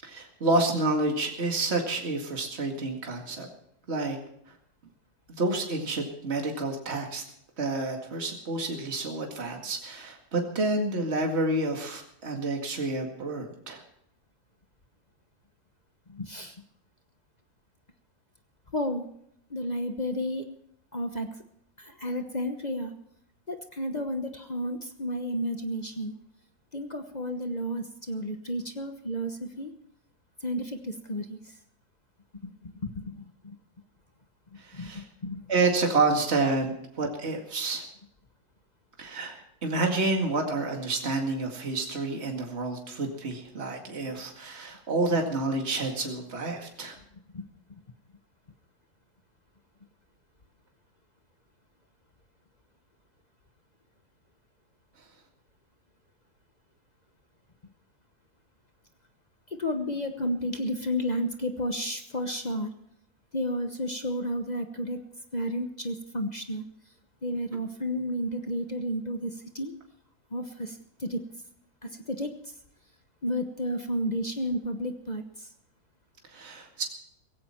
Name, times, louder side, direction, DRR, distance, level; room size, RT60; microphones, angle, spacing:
voice 1, 0.0-3.5 3.9-4.2 5.3-7.2 7.6-13.8 34.6-35.1 35.5-37.8 39.0-47.0 76.3-76.8, right 2 dB, 40° right, 2 dB, 2.4 m, -29 dB
voice 2, 16.1-16.5 18.7-19.0 19.5-20.4 20.9-21.3 21.8-22.9 23.5-26.1 26.7-29.7 30.4-31.4 32.4-33.6 34.5-35.4 47.3-47.4 59.6-62.7 63.3-65.0 65.3-66.6 67.2-69.7 70.3-71.2 71.8-72.3 73.2-75.2, equal, 30° left, 6 dB, 1.1 m, -32 dB
16.5 x 16.5 x 4.5 m, 0.71 s
omnidirectional pair, 1.7 m